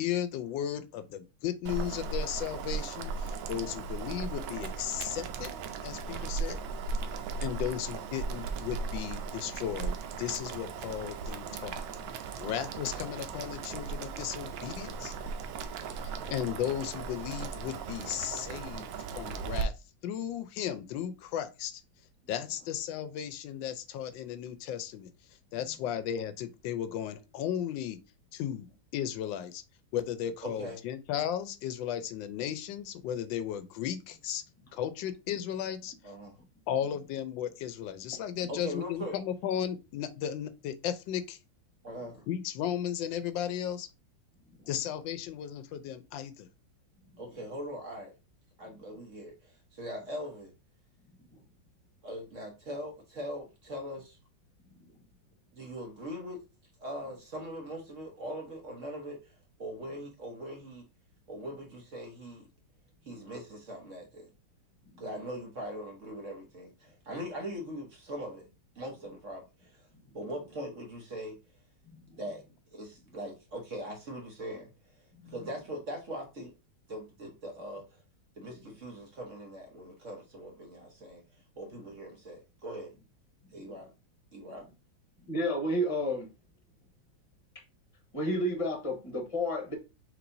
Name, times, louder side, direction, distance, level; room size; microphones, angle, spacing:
voice 1, 0.0-5.5 5.8-6.6 7.4-11.7 12.3-15.1 16.3-19.7 20.0-21.8 22.3-25.1 25.5-28.0 28.3-28.7 28.9-29.6 29.9-34.4 34.7-35.9 36.7-41.4 42.3-43.9 44.7-46.5, left 10 dB, 75° left, 1.3 m, -35 dB
Boiling, 1.7-19.6, right 5 dB, 85° right, 1.4 m, -37 dB
voice 2, 30.4-30.8 36.0-36.4 38.5-39.2 41.8-42.2 47.2-48.1 48.6-50.5 52.0-54.2 55.5-56.4 56.8-60.8 61.3-62.4 63.0-64.3 65.0-68.4 68.7-69.9 70.1-71.4 72.2-72.4 72.7-76.5 76.9-78.0 78.4-82.9 83.5-83.9 84.3-84.6, equal, 50° right, 1.1 m, -41 dB
voice 3, 85.3-86.3 88.1-89.8, equal, 20° left, 1.1 m, -30 dB
6.1 x 3.2 x 2.6 m
omnidirectional pair, 2.2 m